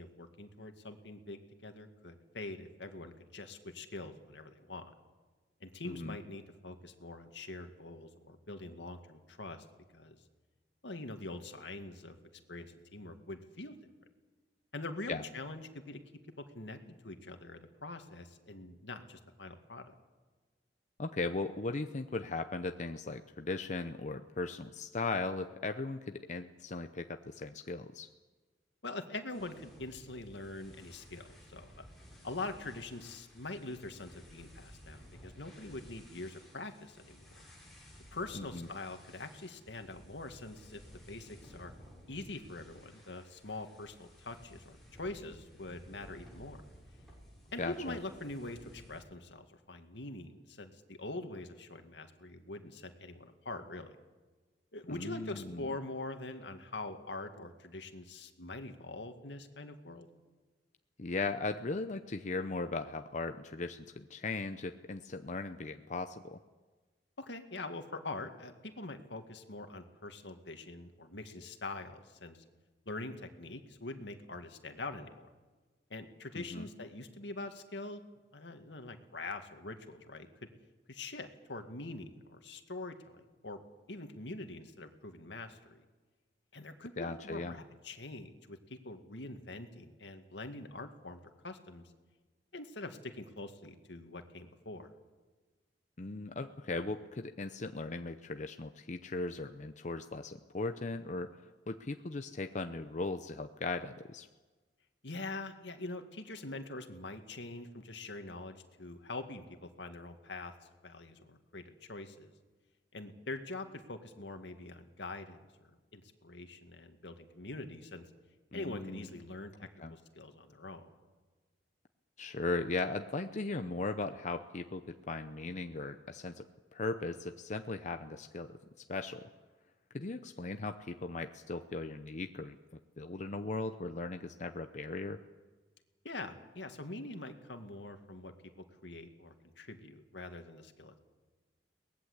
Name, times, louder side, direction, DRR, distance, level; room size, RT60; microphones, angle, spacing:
voice 1, 0.0-4.9 5.6-9.7 9.9-10.2 10.8-12.2 12.5-13.8 14.7-16.0 16.4-19.9 28.8-31.8 32.2-37.4 38.1-40.8 41.1-41.7 42.1-46.6 47.5-54.0 54.7-60.1 67.2-72.4 72.9-75.3 75.9-78.0 78.3-80.5 80.9-83.6 83.9-85.8 86.5-91.9 92.5-94.9 105.0-110.5 110.8-112.3 112.9-118.1 118.5-120.9 136.0-141.0, left 2 dB, 80° left, 6 dB, 2.0 m, -44 dB
voice 2, 5.8-6.2 15.1-15.2 21.0-28.1 38.3-38.7 47.6-47.9 54.9-55.7 61.0-66.4 76.3-76.6 87.0-87.6 96.0-101.3 101.7-104.3 118.5-119.0 119.8-119.9 122.2-126.4 126.7-128.6 128.9-129.2 129.9-132.6 133.0-135.2, left 3 dB, 40° left, 7 dB, 0.7 m, -38 dB
sound 1, 29.3-49.0, equal, ahead, 7.9 m, -56 dB
23.0 x 19.0 x 8.1 m, 1.3 s
head